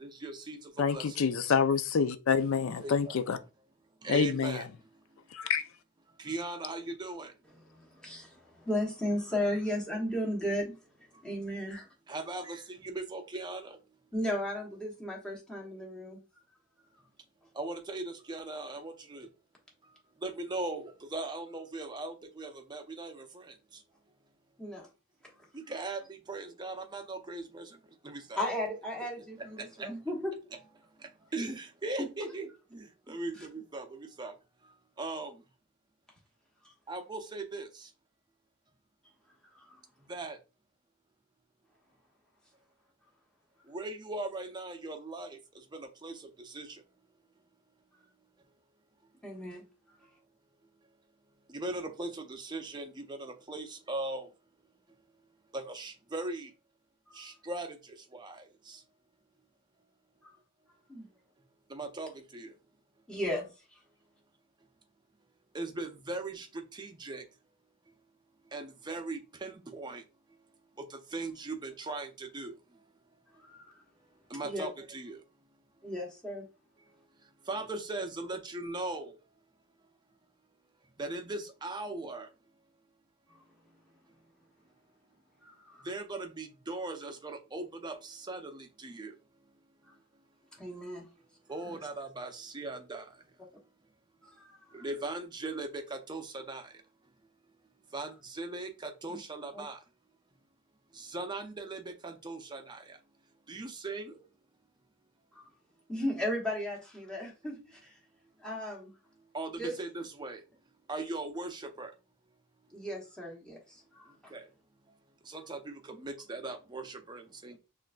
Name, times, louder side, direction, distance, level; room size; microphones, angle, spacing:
voice 1, 0.0-1.3 2.8-3.2 4.0-4.6 6.2-7.3 12.1-13.8 17.5-19.3 20.2-23.5 25.5-27.8 28.0-28.4 29.4-29.9 31.0-34.3 35.0-35.4 36.9-37.9 40.1-40.4 43.7-45.4 45.7-46.8 51.5-54.3 55.5-56.5 57.1-58.8 61.7-62.5 65.5-67.2 68.5-70.0 70.8-72.6 74.3-75.2 77.5-79.2 81.0-82.3 85.8-89.1 91.5-93.1 94.7-96.7 97.9-99.8 100.9-103.0 103.5-104.2 109.3-110.4 110.9-111.9 114.3-114.4 115.3-117.6, right 2 dB, 20° right, 0.5 m, -39 dB
voice 2, 0.8-3.4 4.1-4.6 5.3-5.7, left 6 dB, 65° left, 0.4 m, -27 dB
voice 3, 7.7-10.7 11.2-11.9 14.1-16.2 24.6-24.9 28.4-30.3 33.4-33.5 39.7-39.8 49.2-49.6 57.1-57.3 60.2-60.3 60.9-61.1 63.1-63.5 73.4-73.8 74.4-74.7 75.8-76.4 85.4-85.9 90.6-91.1 94.2-94.8 99.1-99.2 99.5-99.6 105.3-105.4 105.9-107.9 108.4-108.9 109.6-109.7 112.7-114.3, left 1 dB, 5° left, 1.1 m, -35 dB
6.2 x 2.5 x 2.2 m
head